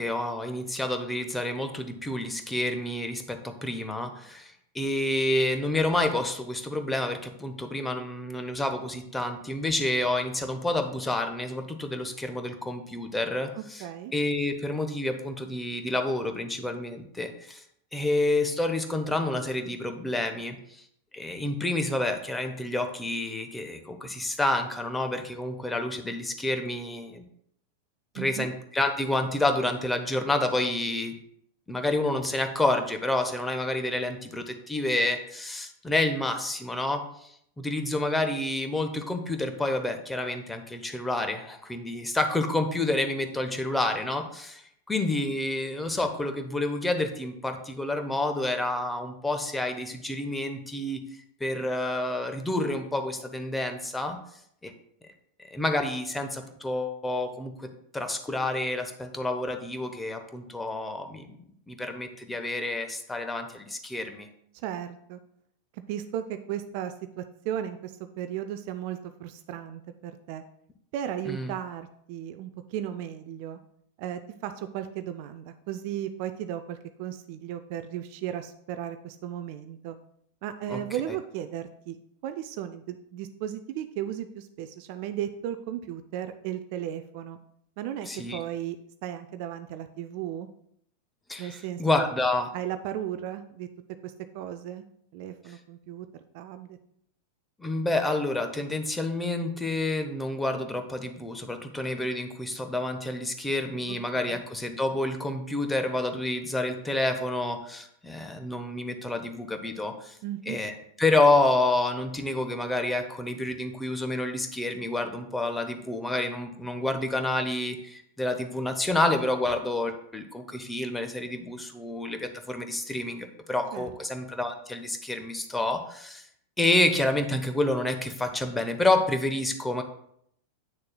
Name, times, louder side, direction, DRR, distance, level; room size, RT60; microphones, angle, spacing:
voice 1, 0.0-13.9 14.1-17.6 17.9-20.8 21.1-27.2 28.1-31.1 31.7-44.6 44.9-51.0 51.4-54.2 54.6-54.7 55.4-57.7 57.9-61.3 61.7-64.3 71.3-71.5 80.7-80.8 81.1-81.2 88.1-88.4 91.3-92.5 97.6-110.2 110.5-126.2 126.6-129.8, left 2 dB, 10° left, 6 dB, 0.9 m, -29 dB
voice 2, 13.6-14.1 28.1-28.5 64.6-65.2 65.9-70.4 70.9-73.6 74.0-80.0 80.4-82.0 82.2-87.4 87.8-90.5 91.4-92.1 92.5-93.7 94.0-94.9 95.1-96.1 96.3-96.8 103.9-104.4 110.2-110.6 123.7-123.9, right 11 dB, 45° right, 10 dB, 0.4 m, -35 dB
8.7 x 6.4 x 2.2 m, 0.70 s
figure-of-eight pair, 90°, 0 cm